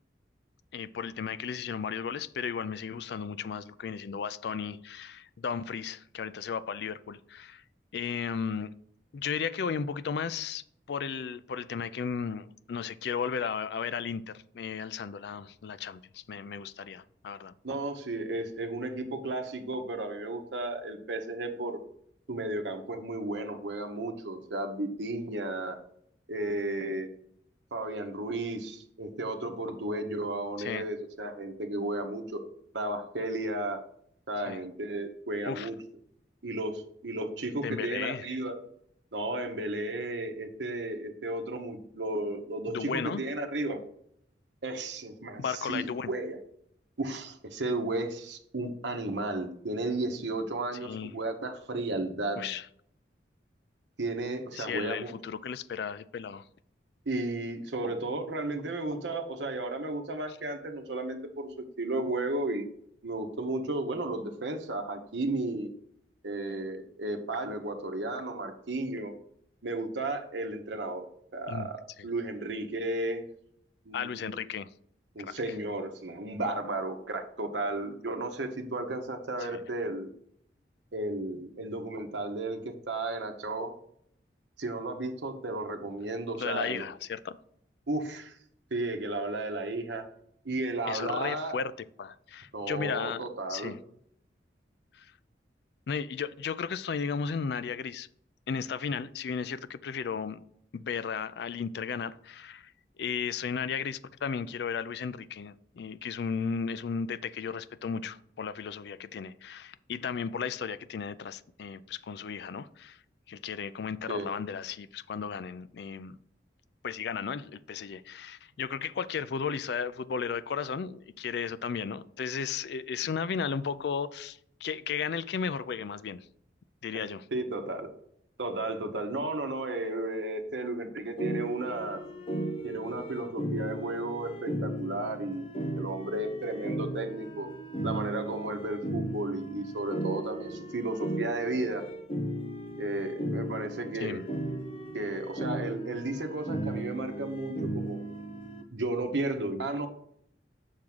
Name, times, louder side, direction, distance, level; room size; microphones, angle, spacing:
voice 1, 0.7-7.6 7.9-8.7 9.1-17.5 30.6-30.8 34.5-34.6 35.5-35.7 37.6-38.3 42.7-43.2 45.4-46.1 50.8-51.1 52.4-52.7 54.5-56.4 60.3-60.4 71.5-71.7 72.0-72.1 73.9-74.7 75.2-75.4 79.5-79.6 86.4-87.4 90.9-91.7 92.0-93.2 93.5-93.8 94.9-95.1 95.9-98.1 98.5-100.4 100.7-102.7 103.0-113.0 113.3-116.2 116.8-126.3 126.8-127.2 144.0-144.3, left 6 dB, 65° left, 0.3 m, -35 dB
voice 2, 17.6-21.8 22.3-25.8 26.3-27.1 27.7-32.4 32.7-33.8 34.3-35.8 36.4-38.6 39.1-43.8 44.6-46.4 47.0-52.5 54.0-55.1 57.1-61.5 61.8-62.6 63.0-65.7 66.2-69.1 69.6-73.2 73.9-74.4 75.1-80.1 80.9-83.7 84.6-86.9 87.9-88.3 88.7-90.1 90.4-91.6 92.5-93.8 114.1-114.3 127.3-127.9 128.4-132.0 132.6-135.5 135.8-137.5 137.8-141.8 142.8-144.2 144.9-148.0 148.7-149.9, right 2 dB, 80° right, 1.0 m, -33 dB
sound 1, 131.2-148.6, right 1 dB, 30° left, 0.7 m, -36 dB
6.5 x 3.6 x 6.0 m
head